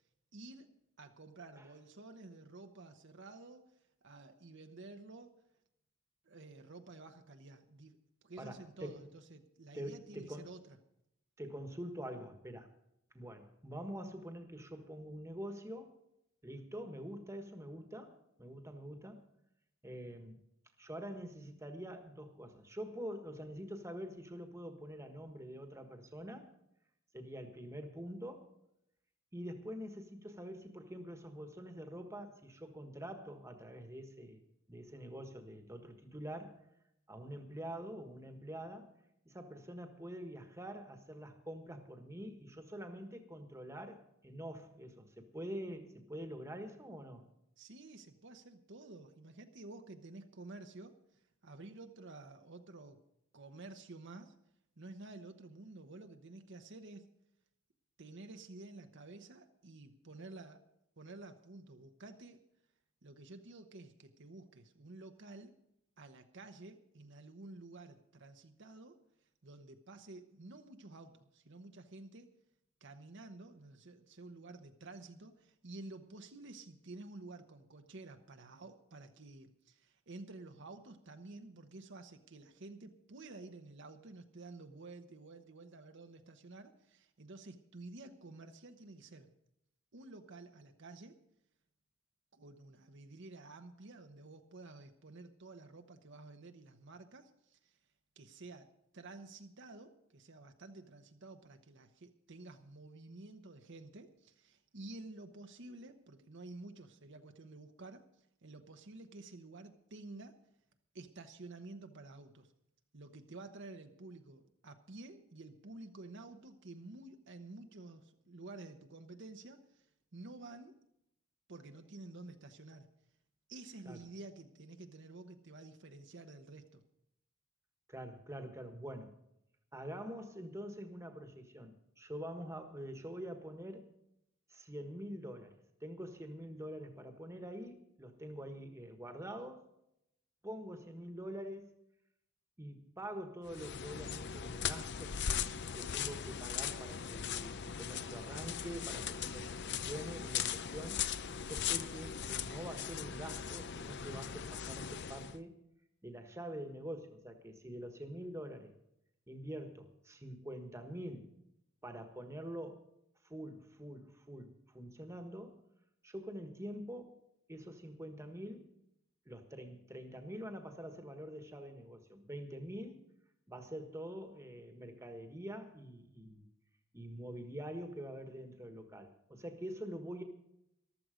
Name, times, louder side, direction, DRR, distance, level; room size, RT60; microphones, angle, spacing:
voice 1, 0.3-0.7 1.0-3.7 4.0-5.3 6.2-8.0 8.2-10.8 47.6-53.0 53.3-54.4 54.8-57.1 58.0-60.6 61.0-62.4 63.0-65.5 66.0-69.0 69.4-72.3 72.8-89.3 89.9-91.2 92.3-97.8 98.2-98.7 98.9-110.4 110.9-112.5 112.9-119.9 120.1-120.7 121.5-122.9 123.5-126.8, right 2 dB, 60° right, 6 dB, 1.0 m, -51 dB
voice 2, 8.4-9.1 9.7-10.5 11.4-12.7 13.1-16.0 16.4-19.2 19.8-20.4 20.8-26.5 27.1-28.5 29.3-34.4 34.7-36.6 37.1-38.9 39.2-47.2 123.8-124.0 127.9-129.2 129.7-133.9 134.5-139.7 140.4-141.8 142.6-151.1 151.4-155.5 156.0-158.7 159.3-161.3 161.8-162.8 163.2-165.6 166.0-167.2 167.5-168.7 169.2-173.0 173.5-176.5 176.9-180.2, equal, 15° right, 6 dB, 1.4 m, -46 dB
barefoot steps on tile, 143.5-155.4, left 8 dB, 55° left, 0.6 m, -39 dB
14.5 x 12.5 x 5.1 m, 0.79 s
head